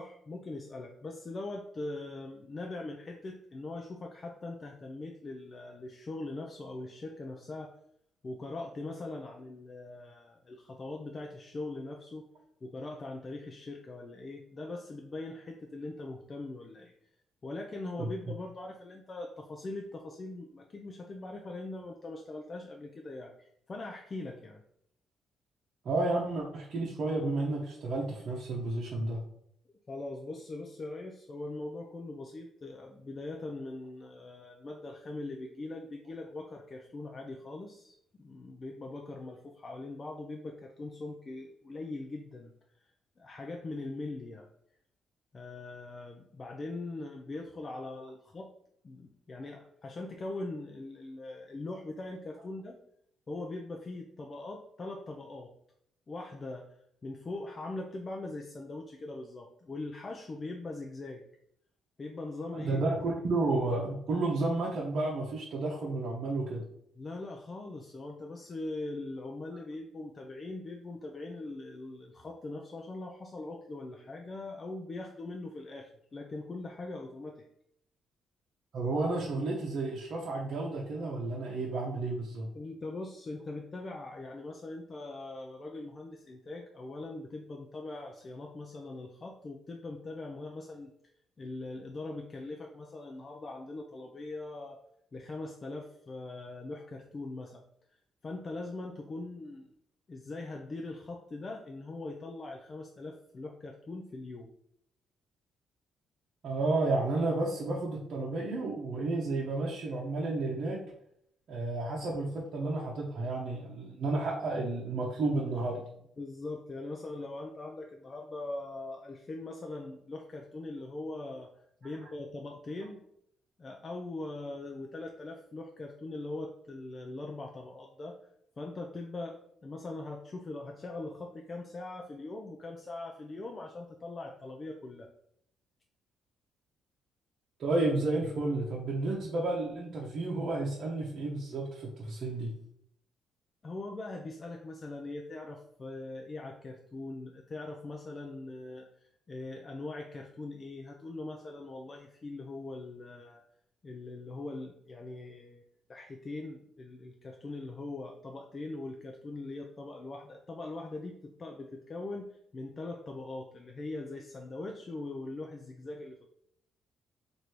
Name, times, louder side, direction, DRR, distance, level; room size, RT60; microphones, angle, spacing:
voice 1, 0.0-7.7 8.2-12.3 12.6-16.9 17.4-24.6 29.9-42.5 43.2-44.5 45.3-48.5 48.8-52.8 53.3-55.5 56.1-61.2 62.0-62.8 67.0-77.4 82.5-90.9 91.4-94.8 95.1-97.6 98.2-99.7 100.1-104.5 116.2-121.5 121.8-123.0 123.6-128.2 128.6-135.1 143.6-153.4 153.8-155.6 155.9-166.3, left 2 dB, 35° left, 2 dB, 0.4 m, -41 dB
voice 2, 25.8-29.2 62.5-66.6 78.7-82.5 106.4-110.8 111.5-115.8 137.6-142.5, right 2 dB, 60° right, -4 dB, 0.8 m, -31 dB
3.1 x 2.6 x 4.4 m, 0.71 s
cardioid pair, 90°, 0 cm